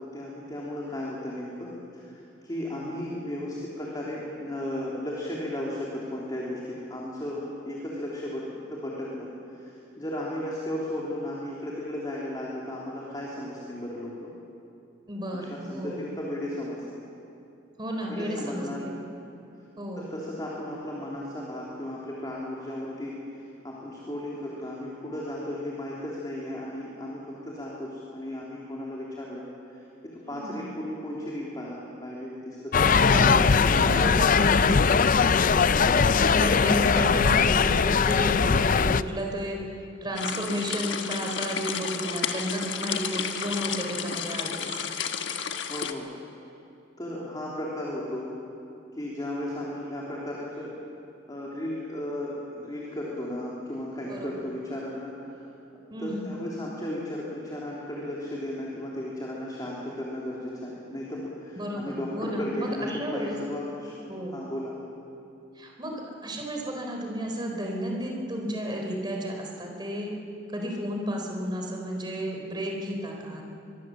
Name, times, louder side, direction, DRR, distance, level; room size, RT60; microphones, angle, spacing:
voice 1, 0.0-14.3 15.3-17.0 18.1-18.9 20.0-33.4 33.7-34.0 35.7-36.7 36.9-37.1 45.7-46.1 47.0-48.3 48.9-50.8 51.3-55.5 56.0-64.8, left 1 dB, 20° left, -4 dB, 3.3 m, -35 dB
voice 2, 15.1-16.1 17.8-19.0 19.8-20.1 30.2-30.6 32.9-35.0 36.2-39.6 40.0-44.8 54.1-54.3 55.9-56.3 61.5-63.4 64.1-64.4 65.6-70.1 70.5-73.4, equal, 25° right, 1 dB, 3.9 m, -32 dB
sound 1, 32.7-39.0, left 5 dB, 45° left, 0.5 m, -20 dB
sound 2, 40.2-45.9, left 7 dB, 70° left, 1.3 m, -32 dB
23.5 x 23.0 x 7.6 m, 2.7 s
head